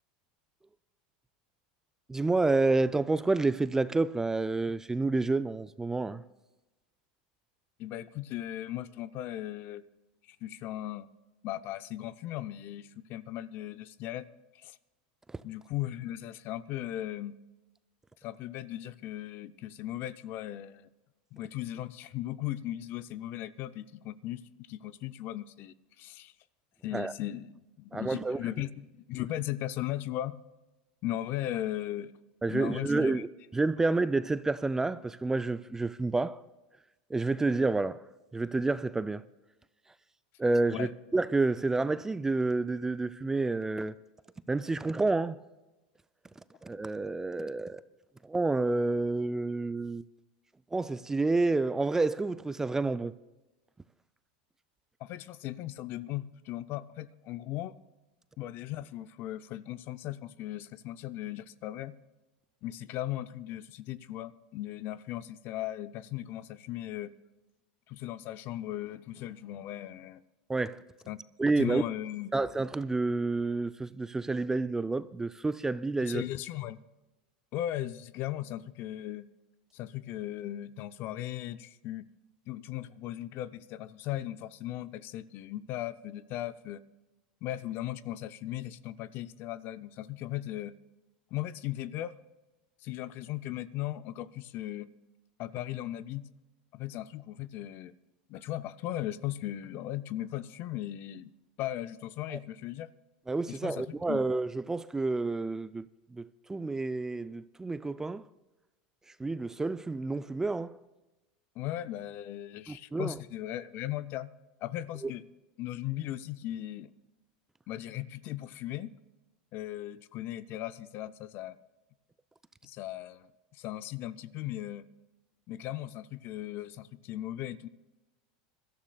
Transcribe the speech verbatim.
Dis-moi, euh, t'en penses quoi de l'effet de la clope là, euh, chez nous les jeunes en ce moment là? Et bah écoute, euh, moi je te mens pas, euh, je, je suis un, bah pas assez grand fumeur, mais je fume quand même pas mal de, de cigarettes. Du coup, euh, ça serait un peu, euh, ça serait un peu bête de dire que, que c'est mauvais, tu vois. euh. On voit tous des gens qui fument beaucoup et qui nous disent ouais c'est mauvais la clope et qui continuent, qui continuent, tu vois. Donc c'est, c'est, Ouais. c'est, Ah, moi, je, je veux pas, je veux pas être cette personne-là, tu vois. Mais en vrai, euh, je, mais en vrai, je, je, je- je vais me permettre d'être cette personne-là parce que moi je, je fume pas et je vais te dire voilà, je vais te dire c'est pas bien. Euh, je vais ouais, te dire que c'est dramatique de, de, de- de fumer, euh, même si je comprends, hein. Euh, je comprends, euh, je comprends, c'est stylé. Euh, En vrai, est-ce que vous trouvez ça vraiment bon? en fait, je pense que c'est pas une sorte de bon, je te mens pas. En fait, en gros, bon, déjà, faut, faut, faut être conscient de ça. Je pense que ce serait se mentir de dire que c'est pas vrai. Mais c'est clairement un truc de société, tu vois, de- d'influence, et cetera. Et personne ne commence à fumer euh, tout seul dans sa chambre, euh, tout seul, tu vois. En vrai, euh, Ouais. c'est un truc Oui, bah oui. fortement euh, Ah, c'est un truc de, so- de sociabilisation, de sociabilisation. socialisation, ouais. Ouais, ouais, c'est- clairement, c'est un truc, euh, c'est un truc, euh, t'es en soirée, tu, tout, tout le monde te propose une clope, et cetera. Tout ça, et donc forcément, t'acceptes une taf, deux tafs. euh, bref, au bout d'un moment, tu commences à fumer, t'achètes ton paquet, et cetera. ça. Donc c'est un truc qui, en fait, euh, moi, en fait, ce qui me fait peur, c'est que j'ai l'impression que maintenant, encore plus euh, à Paris, là, on habite, en fait, c'est un truc où, en fait, euh, bah, tu vois, à part toi, euh, je pense que, en vrai, tous mes potes fument, et pas juste en soirée, tu vois ce que je veux dire? Ah oui, Et c'est je pense ça. que c'est un truc Moi, qui, euh, je pense que de, de tous mes, de tous mes copains, je suis le seul fum- non-fumeur, hein. ouais, ouais, bah, je pense que Non-fumeur. c'est vrai- vraiment le cas. Après, je pense que dans une ville aussi qui est, on va dire, réputée pour fumer, euh, tu connais les terrasses, et cetera. Ça, ça, ça, ça incite un petit peu, mais, euh, mais clairement, c'est un truc, euh, c'est un truc qui est mauvais et tout.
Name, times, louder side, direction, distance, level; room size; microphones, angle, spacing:
voice 1, 2.1-6.2 15.3-15.4 26.9-27.1 27.9-28.4 32.4-33.3 33.5-36.4 37.1-38.0 38.3-39.2 40.4-43.9 44.5-45.4 46.6-47.8 48.2-50.0 50.7-53.1 70.5-70.8 71.4-71.8 72.3-76.2 102.3-102.4 103.3-108.3 109.2-110.8 112.7-113.2 115.0-115.1, right 3 dB, 10° right, 0.3 m, -29 dB
voice 2, 7.8-9.8 10.3-11.1 11.4-14.3 14.5-14.8 15.4-17.4 18.2-20.9 21.3-24.4 24.7-26.3 26.8-30.4 31.0-32.1 32.5-33.2 40.7-40.9 55.0-57.8 58.4-62.0 62.6-67.1 67.9-70.2 71.1-71.2 71.6-72.3 76.0-76.8 77.5-79.3 79.7-82.1 82.5-86.8 87.4-90.8 91.3-92.1 92.8-94.9 95.4-96.3 96.7-97.9 98.3-101.3 101.6-102.9 103.5-104.2 111.6-114.3 114.6-115.2 115.6-116.9 117.7-118.9 119.5-121.6 122.6-124.9 125.5-127.7, left 13 dB, 50° left, 0.5 m, -37 dB
24.0 x 13.0 x 2.3 m
hypercardioid pair, 100°, 5 cm